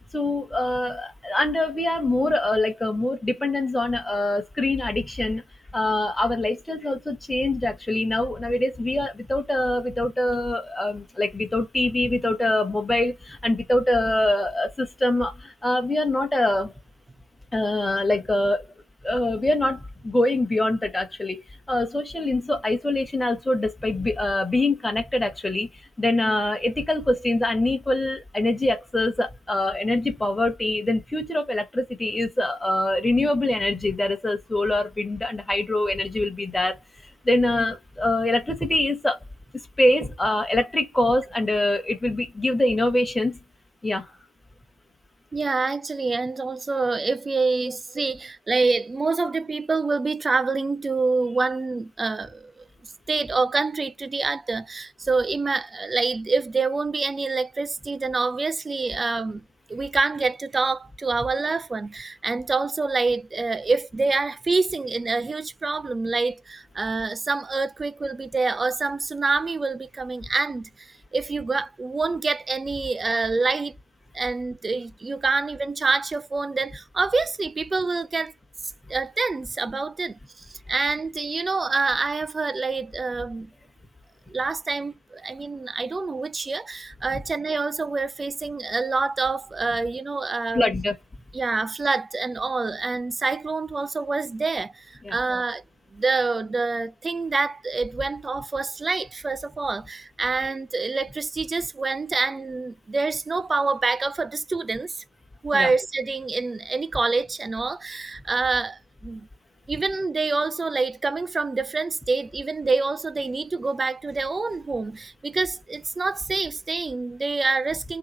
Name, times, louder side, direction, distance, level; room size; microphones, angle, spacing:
voice 1, 0.1-5.4 5.7-16.7 17.5-18.7 19.0-25.7 26.0-36.8 37.2-39.2 39.5-43.4 43.8-44.1 90.5-90.9 95.0-95.2 105.5-105.7, left 1 dB, 15° left, 1.6 m, -24 dB
voice 2, 45.3-52.6 53.1-73.8 74.1-78.3 78.9-83.5 84.3-90.7 91.3-95.6 95.9-105.0 105.4-109.3 109.7-118.0, right 3 dB, 30° right, 0.5 m, -26 dB
3.4 x 3.0 x 4.0 m
hypercardioid pair, 50°, 0 cm